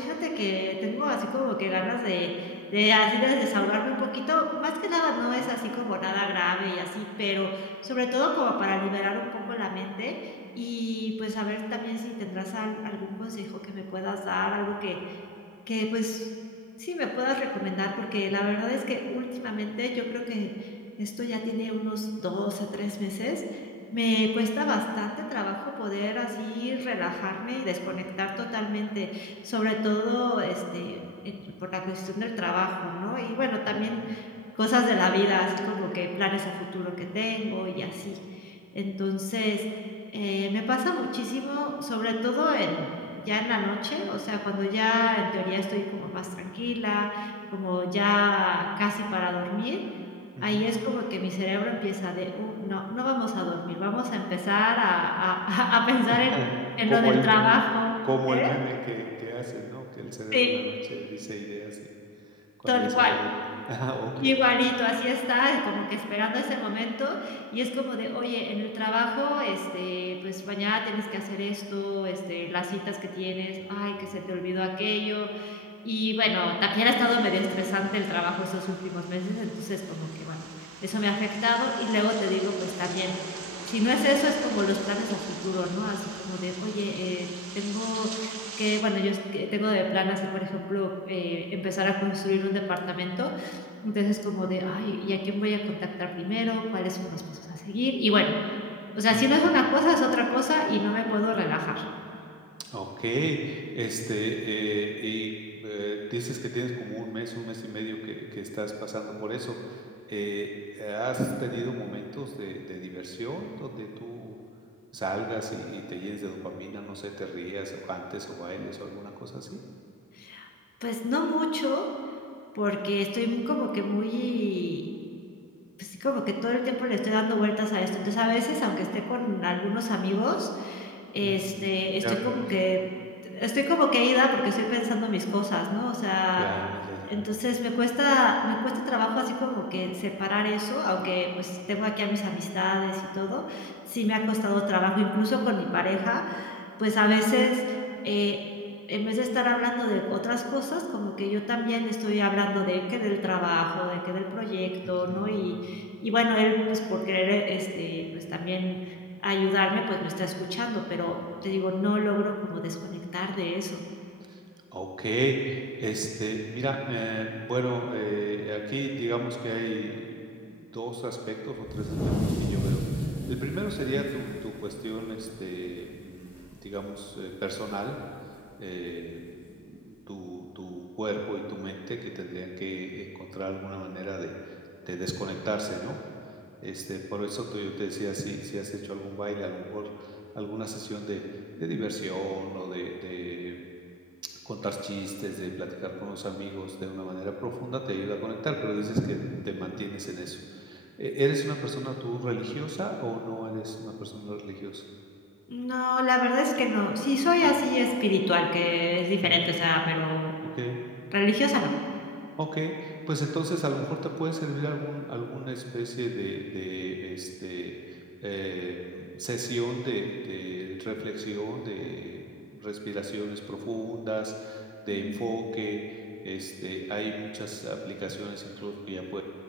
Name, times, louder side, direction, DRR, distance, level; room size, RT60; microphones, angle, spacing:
voice 1, 0.0-15.0 15.7-16.3 16.8-20.7 21.0-23.4 23.9-31.0 31.2-34.3 34.6-39.6 40.1-49.8 50.4-56.4 56.8-58.0 58.3-58.5 60.3-60.5 62.7-63.2 64.2-80.4 80.8-83.3 83.6-87.3 87.5-98.3 99.0-101.8 120.2-120.5 120.8-121.9 122.5-124.8 125.8-132.8 133.2-136.5 137.1-147.8 148.0-148.4 148.9-158.8 159.2-161.2 161.4-163.8 191.6-191.9 205.5-210.3 211.1-211.7 224.9-225.2, left 2 dB, 40° left, 5 dB, 0.6 m, -27 dB
voice 2, 50.4-50.7 56.1-56.5 56.9-57.3 58.0-61.8 62.3-64.4 73.6-74.6 99.1-99.5 102.7-114.4 114.9-119.6 131.2-132.2 136.4-137.2 141.7-141.9 154.8-155.4 164.3-164.4 164.7-170.2 170.4-178.0 178.6-184.6 184.9-186.0 186.6-193.6 194.5-199.2 199.4-204.8 207.4-207.5 209.2-209.3 210.5-210.8 212.4-229.2, right 1 dB, 20° right, 4 dB, 0.5 m, -33 dB
sound 1, 77.0-88.8, right 5 dB, 70° right, 0.6 m, -41 dB
sound 2, 171.6-175.3 175.6-175.8 176.1-176.6 177.7-177.8 178.9-179.0, equal, 10° left, 1.0 m, -31 dB
12.5 x 9.3 x 2.8 m, 2.6 s
head